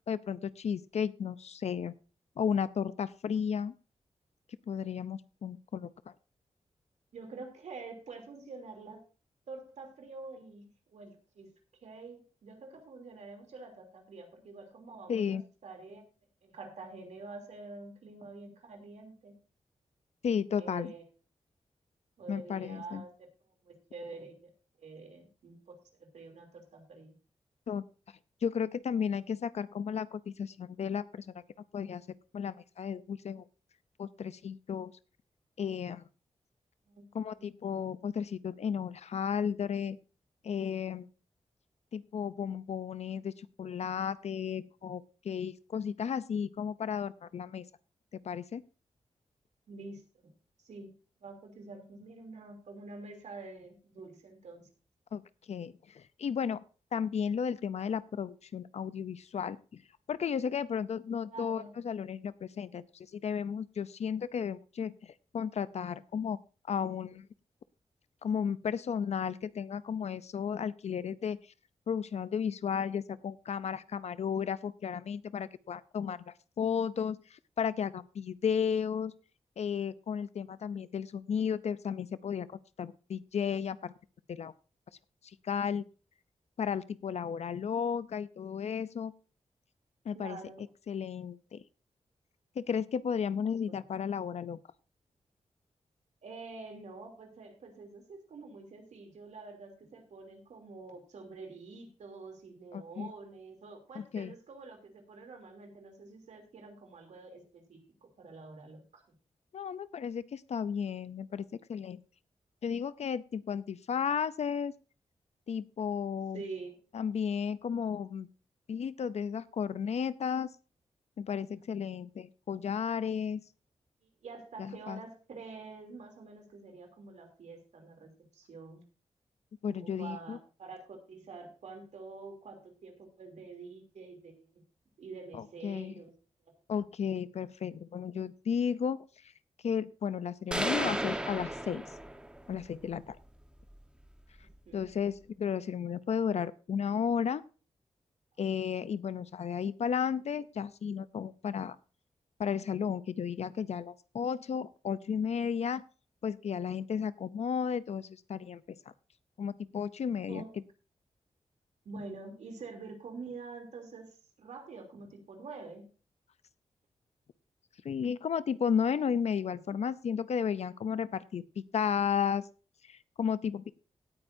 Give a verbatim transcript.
O de pronto cheesecake, no sé. O una torta fría que podríamos pon- colocar. Yo creo que puede funcionar la torta fría o el, o el cheesecake. Yo creo que funcionaría mucho la torta fría, porque igual como vamos a Sí, estar en, en Cartagena y va a ser un clima bien caliente, sí, total, eh, me parece. podría ser como muy chévere eh, un postre frío, una torta fría. Total. Yo creo que también hay que sacar como la cotización de la persona que nos podría hacer como la mesa de dulces o postrecitos, eh, como tipo postrecitos en hojaldre, eh, tipo bombones de chocolate, cupcakes, cositas así como para adornar la mesa. ¿Te parece? Listo, sí, va a cotizar, pues mira, una, como una mesa de dulce entonces. Ok. Y bueno, también lo del tema de la producción audiovisual, porque yo sé que de pronto no todos Claro. los salones lo presentan, entonces sí debemos, yo siento que debemos de contratar como a un, como un personal que tenga como esos alquileres de producción audiovisual, ya sea con cámaras, camarógrafos, claramente, para que puedan tomar las fotos, para que hagan videos, eh, con el tema también del sonido, te- también se podría contratar un D J, aparte pues, de la ocupación musical, para el tipo la hora loca y todo eso. Me parece Claro. excelente. ¿Qué crees que podríamos necesitar para la hora loca? Eh, no, pues, eh, pues eso sí es como muy sencillo. La verdad es que se ponen como sombreritos y Ok, leones, o pues ok. que eso es como lo que se pone normalmente. No sé si ustedes quieran como algo específico para la hora loca. No, me parece que está bien, me parece excelente. Yo digo que tipo antifaces, tipo Sí, también como pitos de esas cornetas, me parece excelente. Collares, ¿y hasta qué gafas. horas crees más o menos que sería como la fiesta, la recepción? Bueno, Como yo digo, pa- para cotizar cuánto, cuánto tiempo pues de D J de, y de ok, meseros. ok, perfecto. Bueno, yo digo que, bueno, la ceremonia va a ser a las seis, a las seis de la tarde. Ujú. Entonces, pero la ceremonia puede durar una hora. Eh, y bueno, o sea, de ahí para adelante, ya sí nos vamos para, para el salón, que yo diría que ya a las ocho, ocho y media, pues que ya la gente se acomode, todo eso estaría empezando, como tipo ocho y media. Oh, Que, bueno, y servir comida entonces rápido, como tipo nueve. sí, como tipo nueve, nueve y media, igual forma, siento que deberían como repartir picadas, como tipo picadas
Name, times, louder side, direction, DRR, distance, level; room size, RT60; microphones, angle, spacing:
voice 1, 0.1-1.9 2.4-3.7 4.7-5.9 15.1-15.4 20.2-20.9 22.3-23.0 27.7-27.8 28.4-31.2 31.7-32.0 32.3-33.4 34.0-34.9 35.6-36.0 37.1-40.0 40.4-41.1 41.9-43.3 43.6-47.7 48.2-48.6 55.1-55.2 55.5-56.6 56.9-59.6 60.1-64.9 65.3-66.4 66.7-67.2 68.2-71.4 71.9-79.1 79.6-82.5 82.8-83.9 84.3-84.5 85.5-85.8 86.6-89.1 90.1-90.4 90.9-91.6 92.6-94.6 102.7-103.1 104.1-104.3 109.5-112.0 112.6-114.7 115.5-116.4 116.9-118.3 118.7-120.5 121.2-123.4 124.6-125.0 129.6-130.4 135.3-135.9 136.7-139.0 139.6-141.8 142.5-143.2 144.7-147.4 148.4-151.8 152.4-155.8 156.2-158.6 159.4-160.4 167.8-172.4 172.9-173.7, left 7 dB, 65° left, 16 dB, 0.5 m, -33 dB
voice 2, 7.1-9.0 9.5-11.5 11.8-16.0 16.4-19.3 20.6-21.0 22.2-23.3 23.6-24.4 24.8-25.8 26.1-27.1 36.9-37.1 37.4-37.5 49.7-50.3 50.6-50.9 51.2-54.7 61.2-61.7 90.1-90.6 93.7-93.8 96.2-109.0 116.3-116.8 124.0-128.8 129.7-134.5 135.0-136.1 144.7-144.8 160.3-160.5 161.8-165.9, right 3 dB, 90° right, 3 dB, 3.0 m, -47 dB
sound 1, 140.5-142.5, right 1 dB, 10° right, 1.2 m, -33 dB
17.5 x 9.1 x 2.6 m, 0.36 s
wide cardioid pair, 105°, 12 cm